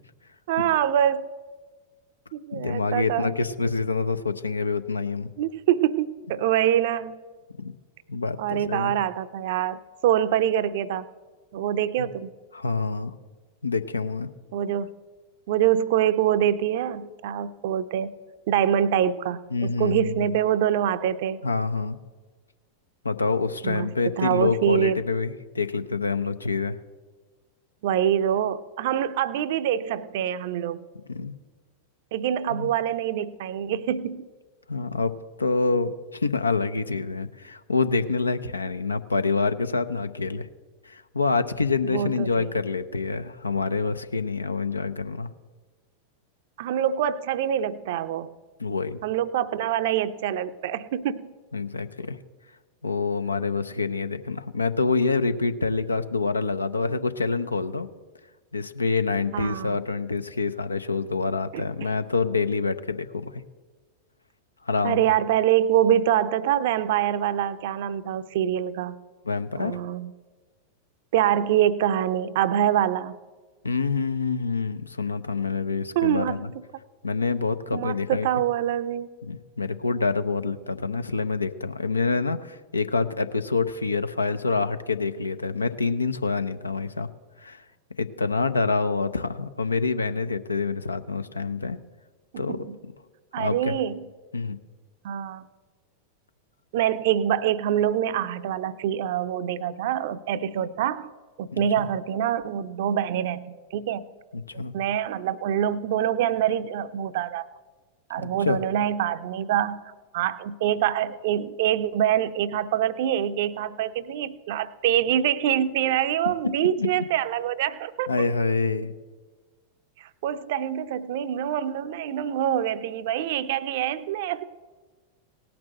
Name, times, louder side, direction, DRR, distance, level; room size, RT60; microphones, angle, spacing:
voice 1, 0.5-1.3 2.3-3.3 5.4-7.2 8.4-11.1 11.5-12.3 14.5-14.9 15.5-18.1 18.5-21.4 23.6-23.9 24.2-25.0 27.8-30.8 32.1-34.3 41.8-42.5 46.6-48.3 49.0-51.3 59.3-59.8 61.5-61.6 64.8-69.0 69.6-70.1 71.1-73.2 76.0-76.6 77.7-79.1 92.3-92.8 93.3-94.1 95.0-95.5 96.7-101.1 101.4-104.1 104.7-107.5 108.1-109.8 110.1-118.3 120.0-124.4, right 10 dB, 55° right, 14 dB, 0.5 m, -25 dB
voice 2, 2.5-5.3 7.6-7.7 8.1-8.9 12.0-12.1 12.5-13.1 13.6-14.3 19.5-20.3 21.4-22.0 23.0-26.8 31.1-31.3 32.5-32.7 34.7-35.1 35.4-40.5 40.9-45.3 48.6-49.0 51.5-52.2 52.8-57.9 58.5-63.4 64.7-65.0 69.2-69.8 73.6-76.4 77.0-78.3 79.2-87.1 87.4-87.6 88.0-91.8 92.4-92.6 93.4-93.7 94.3-94.6 101.5-101.9 104.3-104.7 108.2-108.6 116.4-116.9 118.1-118.9, left 4 dB, 80° left, 11 dB, 0.6 m, -26 dB
17.5 x 6.0 x 7.7 m, 1.4 s
figure-of-eight pair, 90°, 0 cm